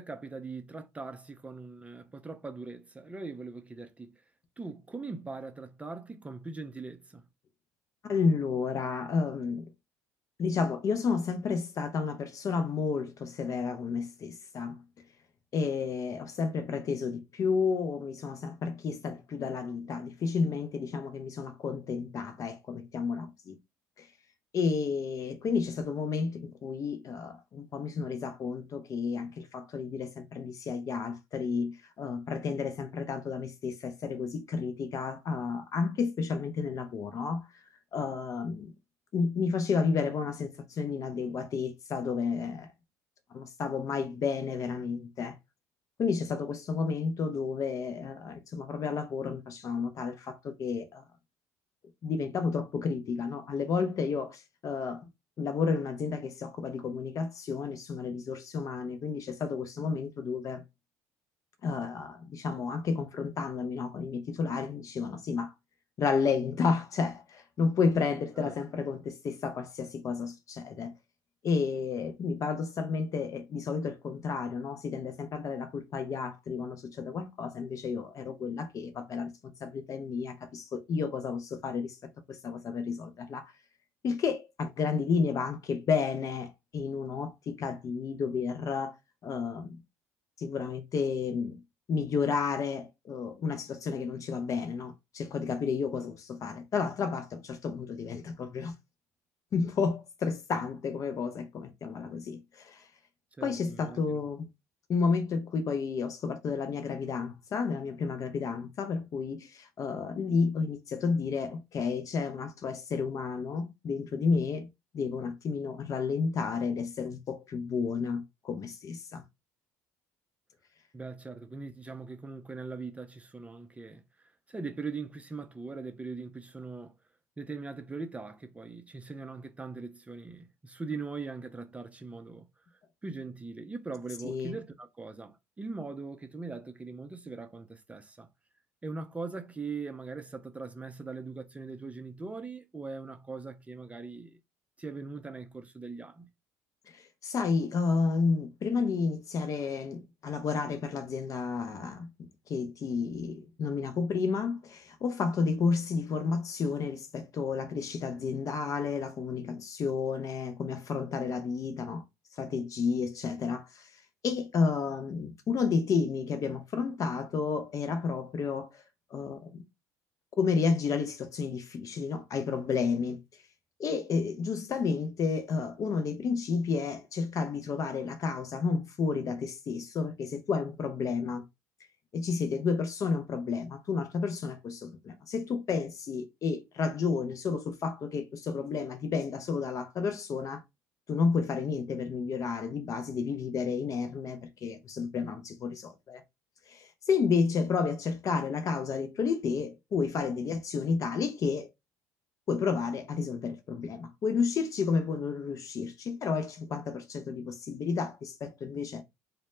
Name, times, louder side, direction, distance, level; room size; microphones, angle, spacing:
voice 1, 0.0-4.2 4.6-7.2 68.4-68.5 103.4-104.2 120.9-124.0 124.5-126.9 127.4-132.5 133.0-138.3 138.8-144.4 144.8-146.3, right 4 dB, 15° right, 0.4 m, -41 dB
voice 2, 8.0-9.7 10.4-14.8 15.5-23.6 24.0-24.1 24.5-37.5 37.9-38.7 39.1-42.7 43.3-45.3 46.0-51.0 52.0-55.1 55.4-60.6 61.6-65.5 66.0-70.9 71.4-79.3 79.6-82.0 82.3-83.5 84.0-88.9 89.2-89.8 90.4-91.6 91.9-98.7 99.5-102.9 103.4-104.5 104.9-114.7 114.9-119.2 134.2-134.6 146.9-152.1 152.5-162.1 162.4-163.9 164.2-168.8 169.1-169.6 170.4-173.2 173.8-181.4 182.1-190.6 191.1-196.2 196.7-201.7 202.5-209.0, left 5 dB, 45° left, 0.5 m, -31 dB
2.0 x 2.0 x 3.1 m
hypercardioid pair, 70°, 8 cm